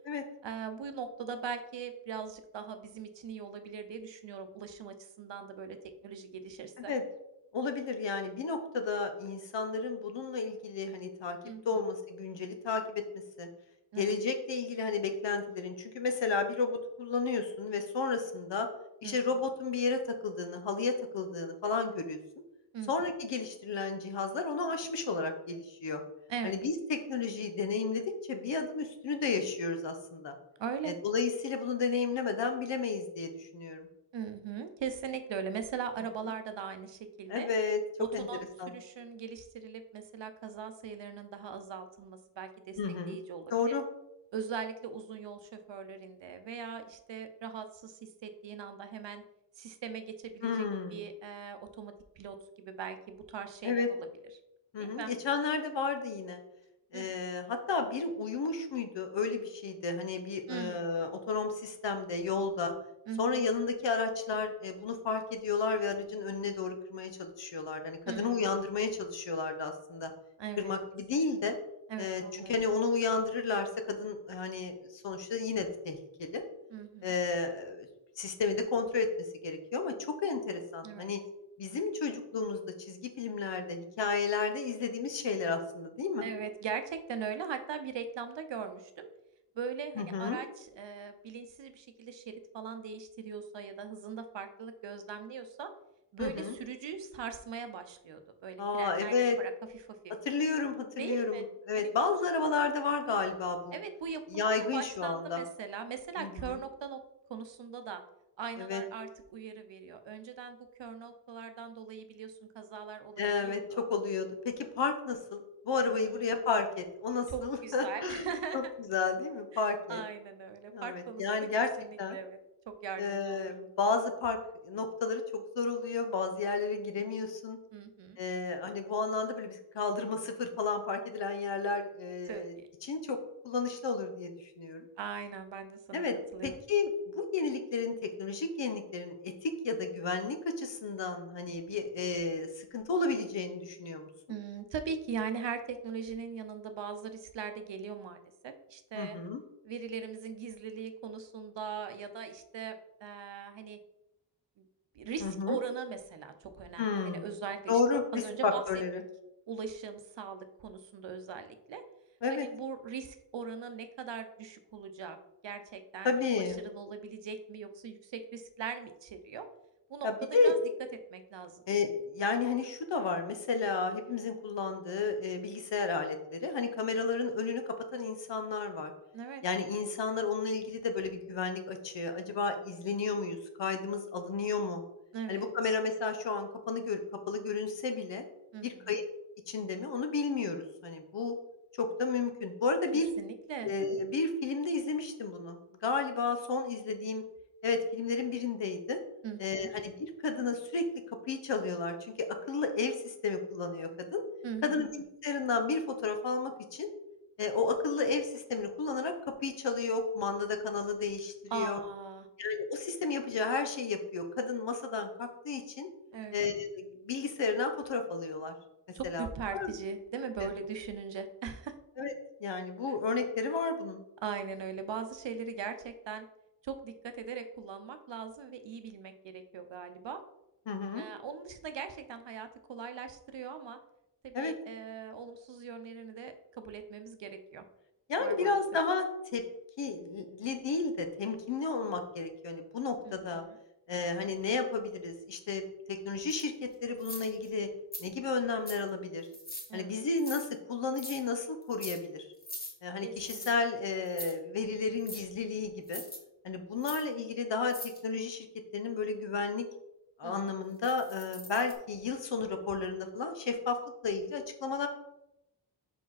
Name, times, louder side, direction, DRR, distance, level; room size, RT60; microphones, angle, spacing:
voice 1, 0.4-5.8 6.0-6.9 11.4-11.8 13.9-14.1 19.0-19.2 22.7-23.1 26.3-26.6 30.6-30.9 34.1-37.5 38.0-42.8 43.1-43.7 44.3-49.2 49.6-50.5 50.9-53.8 54.8-55.1 56.9-57.2 60.5-61.1 63.1-63.4 68.1-68.5 70.4-70.8 71.9-72.5 76.7-77.1 80.8-81.1 86.2-89.1 89.6-95.7 96.1-99.5 100.0-100.1 101.0-101.4 101.8-102.3 103.7-107.0 107.3-108.0 108.4-113.8 115.9-116.4 117.3-118.7 119.5-119.6 119.9-121.2 121.8-122.4 122.7-123.5 127.7-128.2 132.3-132.7 135.0-136.0 136.3-136.6 144.3-149.2 149.6-152.8 153.0-153.8 154.6-154.7 154.9-157.8 158.1-158.6 159.5-161.8 162.3-165.2 165.4-166.1 166.6-169.5 169.9-170.1 170.4-170.6 171.1-171.6 176.9-177.1 179.1-179.4 185.1-185.8 188.5-189.0 192.9-193.7 199.2-199.7 204.4-204.8 211.5-212.3 216.1-216.4 218.9-221.7 224.2-226.3 226.6-230.2 230.9-233.8 234.2-237.6 238.2-238.5 243.0-243.6 249.7-250.0 253.0-253.6 260.2-260.4, right 6 dB, 85° right, 9 dB, 0.7 m, -40 dB
voice 2, 7.5-11.4 11.6-13.0 13.4-13.5 14.0-18.7 19.0-22.2 22.9-26.0 26.4-30.4 30.8-33.9 37.3-37.8 38.1-38.3 38.6-38.7 42.8-43.2 43.5-43.8 50.4-51.0 53.6-53.9 54.7-56.4 56.9-62.7 63.2-70.1 70.6-71.6 72.0-76.4 77.0-77.9 78.2-79.1 79.4-79.9 80.2-81.2 81.6-86.3 90.0-90.4 96.2-96.5 98.6-99.4 100.3-103.8 104.3-105.4 106.2-106.6 108.6-108.8 113.2-118.3 118.5-120.0 120.7-121.7 122.0-122.2 123.0-124.4 124.6-127.6 128.2-132.5 132.8-133.2 133.4-134.9 135.9-136.2 136.4-144.1 148.9-149.4 155.2-155.6 156.8-157.3 157.7-158.0 158.4-159.0 162.2-162.5 166.0-166.6 170.0-170.5 171.7-177.6 177.9-178.9 179.4-184.8 185.3-187.0 187.3-188.2 188.6-189.0 189.5-191.4 191.8-193.1 193.6-197.2 197.6-199.0 199.4-199.9 200.2-204.2 204.6-206.9 207.4-209.1 209.4-211.8 212.4-215.9 216.3-218.5 219.0-219.3 219.5-219.7 220.4-220.5 222.0-222.1 222.4-224.0 230.7-231.1 234.3-234.5 238.1-239.4 239.8-243.4 243.9-246.5 246.8-247.7 248.0-249.3 249.7-252.3 252.8-256.0 256.4-258.5 258.7-259.6 260.2-263.8 264.0-264.9, left 4 dB, 80° left, 6 dB, 1.0 m, -32 dB
sound 1, 246.3-246.4 247.0-247.5 247.9-248.0 248.7-248.9 249.3-249.7 250.2-250.5 251.0-251.2 251.6-252.0 252.4-252.7 253.2-253.5 254.1-254.3 255.1-255.2 255.9-256.2 256.8-257.0 257.7-258.0 260.8-261.8, left 1 dB, 20° left, 1.5 m, -42 dB
5.1 x 5.1 x 4.0 m, 0.86 s
cardioid pair, 60°, 42 cm